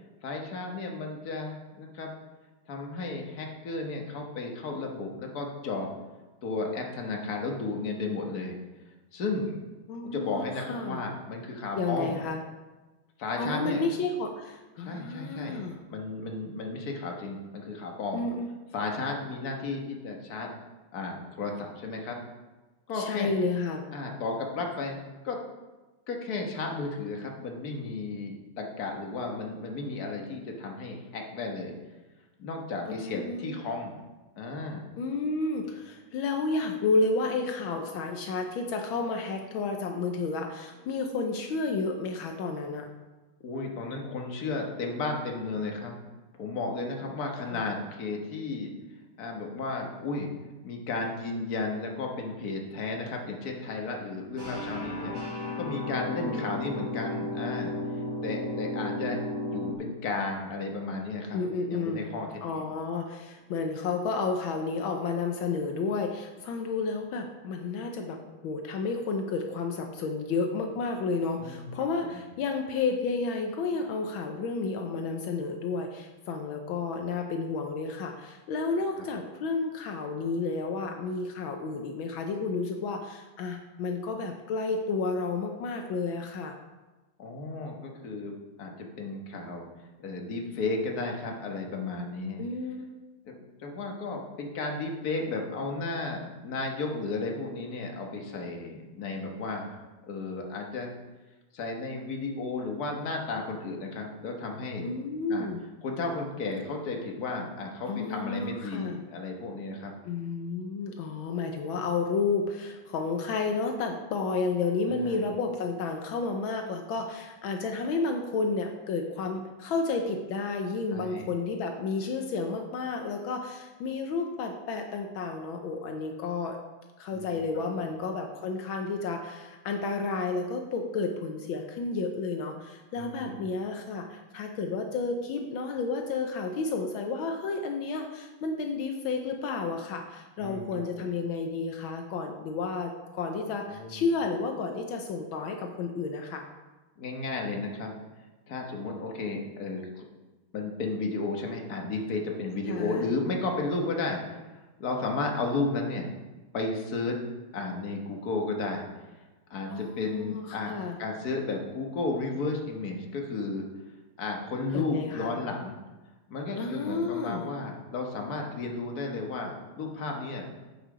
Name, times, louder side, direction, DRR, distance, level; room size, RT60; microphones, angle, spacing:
voice 1, 0.2-2.1 2.7-5.9 6.4-8.6 9.1-9.6 10.0-12.2 13.2-13.8 14.9-15.6 15.9-18.2 18.7-20.5 20.9-22.2 22.9-23.3 23.9-25.4 26.1-31.7 32.4-34.0 34.4-34.9 43.4-45.9 46.3-48.7 49.2-50.3 50.6-57.7 58.2-59.2 59.4-61.4 61.7-62.7 71.4-71.7 72.0-72.2 87.2-89.7 90.0-92.4 93.2-100.9 101.5-104.9 105.3-105.5 105.8-109.9 114.9-115.2 120.9-121.3 127.1-127.5 127.7-127.9 132.9-133.4 140.4-140.7 140.9-141.1 143.7-144.1 147.0-147.9 148.5-150.0 150.5-154.2 154.8-156.1 156.5-157.2 157.5-158.9 159.5-160.7 161.0-163.6 164.2-165.8 166.3-170.5, left 3 dB, 50° left, 1 dB, 1.7 m, -33 dB
voice 2, 9.9-11.0 11.7-12.4 13.4-15.8 18.1-18.5 22.9-23.8 32.9-33.6 35.0-42.9 47.5-47.7 55.9-56.4 61.3-62.1 62.4-86.5 92.4-92.9 104.8-105.7 107.8-109.0 110.0-126.6 127.0-146.4 152.7-153.1 159.7-161.0 164.7-165.4 166.6-167.5, left 4 dB, 80° left, 4 dB, 1.6 m, -31 dB
sound 1, 54.4-59.7, left 1 dB, 20° right, 1.4 m, -33 dB
8.2 x 7.8 x 5.0 m, 1.2 s
omnidirectional pair, 2.2 m